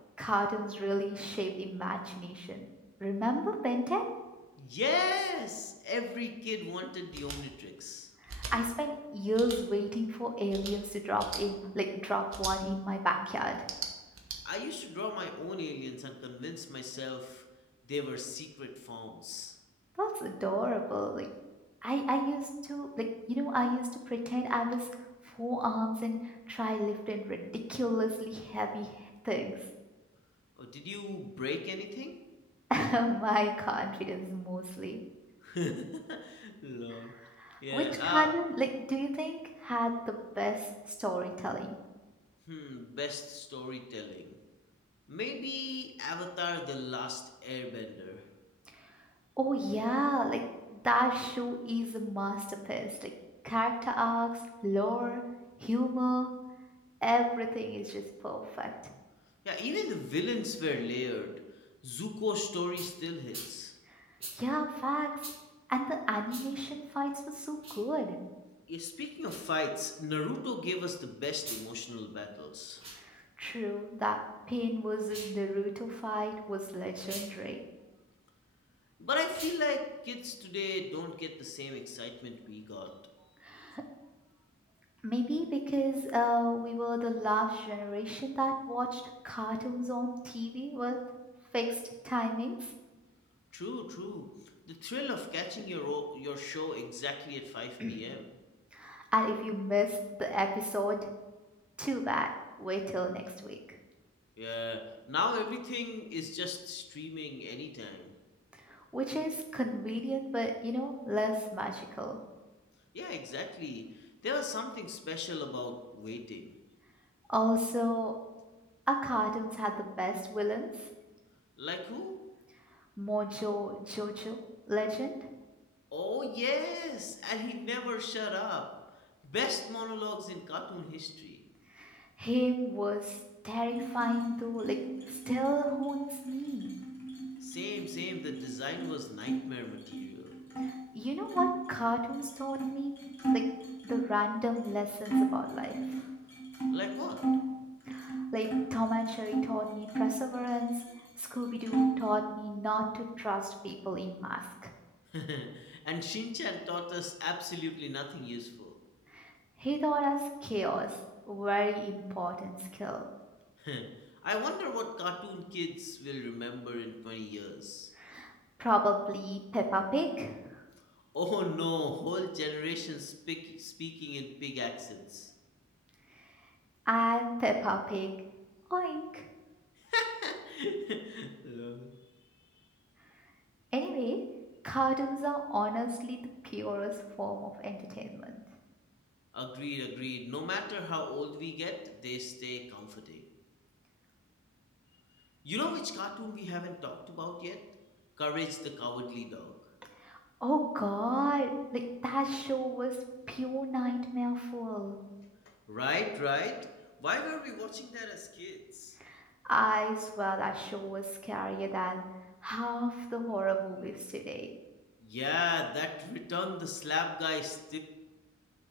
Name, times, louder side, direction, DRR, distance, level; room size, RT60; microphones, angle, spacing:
voice 1, 0.2-2.7 3.0-4.1 8.2-13.7 20.0-21.3 21.8-29.7 32.7-35.0 36.9-40.7 41.0-41.8 48.7-48.9 49.4-50.4 50.7-53.1 53.4-55.2 55.6-56.3 57.0-58.9 63.9-64.0 64.4-65.2 65.7-68.2 73.0-74.2 74.5-77.6 83.4-83.8 85.0-91.0 91.5-92.7 97.8-98.0 98.7-101.1 101.8-102.3 102.6-103.8 108.7-112.2 117.3-118.2 118.9-120.9 123.0-124.4 124.7-125.3 131.7-133.2 133.4-136.7 140.6-142.9 143.3-143.4 143.8-145.9 147.9-150.7 151.2-154.7 159.1-159.3 159.6-161.0 161.3-163.0 167.9-168.3 168.6-170.6 176.1-176.2 176.9-178.2 178.7-179.3 183.7-184.2 184.6-186.2 186.5-188.4 200.0-203.0 203.3-205.0 209.0-212.0 212.4-214.5, equal, 5° right, 3 dB, 0.6 m, -33 dB
voice 2, 4.6-8.1 14.4-17.4 17.9-19.6 30.6-32.2 35.4-37.1 37.6-38.3 42.5-44.4 45.1-48.2 59.4-61.4 61.8-63.7 68.7-72.8 79.0-82.9 93.5-94.3 94.7-98.3 104.4-104.8 105.1-108.1 112.9-113.8 114.2-116.5 121.6-122.1 125.9-128.7 129.2-131.4 137.4-140.3 146.7-147.2 155.1-158.7 163.6-163.9 164.2-167.9 171.1-175.3 179.8-181.9 189.3-193.2 195.4-197.6 198.2-199.5 205.7-206.6 207.0-209.0 215.0-217.8, left 4 dB, 55° left, 7 dB, 0.6 m, -36 dB
Button On and Off, 7.1-7.4 8.3-8.5 9.3-9.6 10.5-10.7 11.2-11.4 12.3-12.5 13.5-14.4, right 5 dB, 75° right, 1.0 m, -39 dB
sound 1, 62.7-62.9 63.3-63.5 64.2-64.4 65.2-65.4 66.3-66.5 67.5-67.8 69.2-69.4 71.3-71.6 72.7-73.0 75.0-75.4 77.0-77.3 79.3-79.6, right 2 dB, 30° right, 2.1 m, -43 dB
sound 2, 133.7-139.4 139.7-140.7 141.3-144.2 144.6-144.8 145.0-147.5 147.9-149.5 149.9-151.0 151.2-152.1, right 3 dB, 10° left, 1.1 m, -35 dB
6.4 x 3.7 x 6.2 m, 1.2 s
head